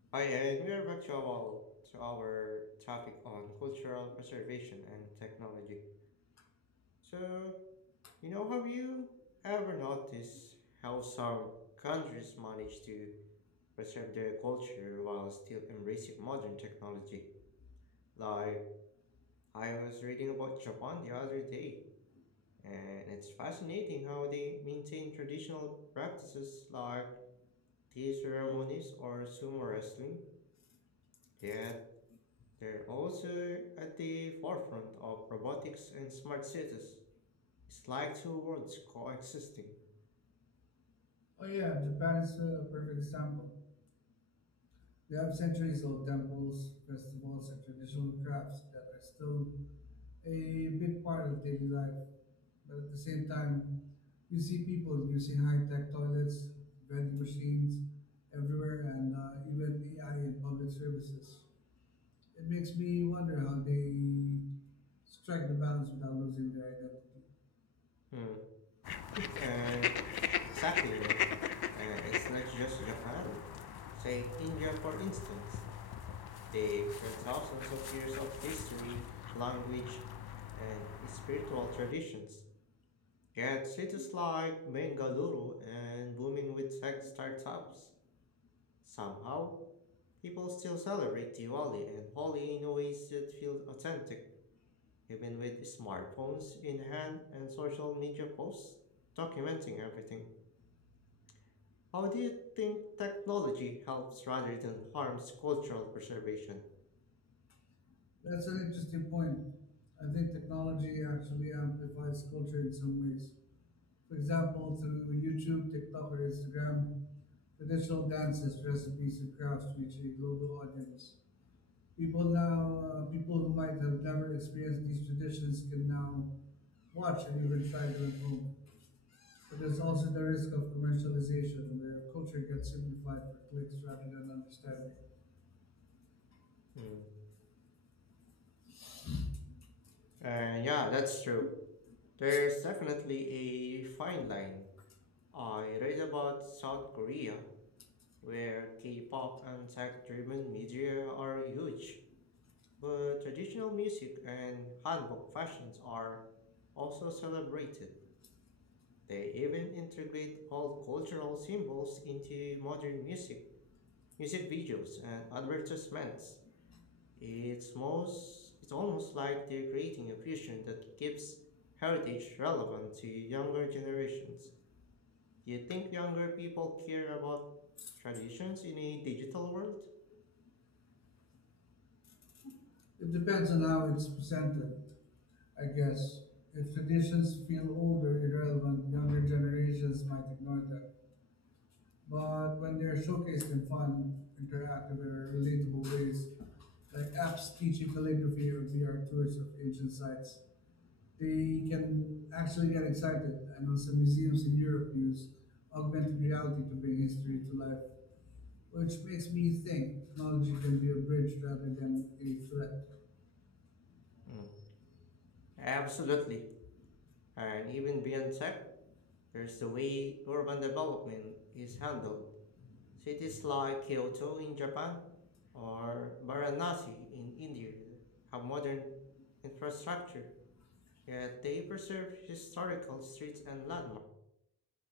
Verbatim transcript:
Hi, and we are back to our, to our topic on cultural preservation and technology. So, you know, have you ever noticed how some countries manage to preserve their culture while still embracing modern technology? Like, I was reading about Japan the other day, and it's fascinating how they maintain traditional practices like tea ceremonies or sumo wrestling. Yet, they're also at the forefront of robotics and smart cities. It's like two worlds coexisting. Oh yeah, Japan is a perfect example. They have centuries-old temples, festivals, and traditional crafts that are still a big part of daily life. But at the same time, you see people using high-tech toilets, vending machines everywhere, and uh, even A I in public services. It makes me wonder how they strike the balance without losing their identity. Hmm. And exactly, you know, uh, it's not just Japan. Say India, for instance, they share thousands of years of history, language, and spiritual traditions. Yet cities like Bengaluru and booming with tech startups, somehow people still celebrate Diwali and Holi in ways that feel authentic, even with smartphones in hand and social media posts documenting everything. How do you think technology helps rather than harms cultural preservation? That's an interesting point. I think technology actually amplifies culture in some ways. For example, through YouTube, TikTok, or Instagram, traditional dances, recipes, and crafts reach a global audience. People now, uh, people who might have never experienced these traditions can now watch and even try them at home. But there's also the risk of commercialization, where culture gets simplified for clicks rather than understanding. Hmm. And yeah, that's true. There's definitely a fine line. I read about South Korea, where K pop and tech driven media are huge, but traditional music and handbook fashions are also celebrated. They even integrate old cultural symbols into modern music, music videos, and advertisements. It's most it's almost like they're creating a fusion that keeps heritage relevant to younger generations. Do you think younger people care about traditions in a digital world? It depends on how it's presented, I guess. If traditions feel old or irrelevant, younger generations might ignore them. But when they're showcased in fun, interactive, or relatable ways, like apps teaching calligraphy or V R tours of ancient sites, they can actually get excited. And also museums in Europe use augmented reality to bring history to life, which makes me think technology can be a bridge rather than a threat. Mm, absolutely. And even beyond tech, there's the way urban development is handled. Cities like Kyoto in Japan or Varanasi in India have modern infrastructure, yet they preserve historical streets and landmarks.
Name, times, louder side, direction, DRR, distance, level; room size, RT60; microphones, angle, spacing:
voice 1, 0.1-1.6 1.9-5.8 7.1-7.5 8.2-9.1 9.4-11.5 11.8-13.1 13.8-17.2 18.2-18.6 19.5-21.7 22.6-27.1 27.9-30.2 31.4-31.8 32.6-36.9 37.7-39.7 68.1-68.4 69.2-69.9 70.4-71.2 71.7-73.4 74.0-75.6 76.5-79.1 79.3-80.0 80.5-82.4 83.3-87.9 88.9-89.5 90.2-94.2 95.1-98.7 99.2-100.2 101.9-106.6 108.3-108.4 136.7-137.1 140.2-141.4 142.2-144.6 145.3-147.4 148.2-152.0 152.8-156.2 156.8-157.9 159.1-163.4 164.2-166.3 167.2-171.3 171.8-174.5 175.5-177.4 178.0-179.8 214.3-214.5 215.6-216.4 217.4-218.6 219.3-222.2 223.0-225.0 225.5-228.0 228.3-228.9 229.4-230.3 231.1-234.0, left 4 dB, 70° left, 5 dB, 1.2 m, -39 dB
voice 2, 41.4-43.5 45.1-46.6 46.9-49.5 50.2-51.9 52.7-53.7 54.3-57.7 58.3-61.0 62.4-64.4 65.3-66.9 108.2-109.4 110.0-113.2 114.1-116.9 117.6-121.1 122.0-126.2 126.9-128.4 129.5-133.3 133.5-134.8 138.8-139.3 182.4-182.5 183.0-184.7 185.6-186.2 186.5-190.8 192.1-194.1 194.4-196.2 196.9-200.4 201.2-205.2 205.7-207.8 208.7-209.9 210.1-212.7, left 3 dB, 45° left, 6 dB, 1.3 m, -35 dB
sound 1, 68.8-81.9, left 10 dB, 90° left, 0.7 m, -41 dB
10.0 x 9.9 x 3.2 m, 0.77 s
wide cardioid pair, 120°, 36 cm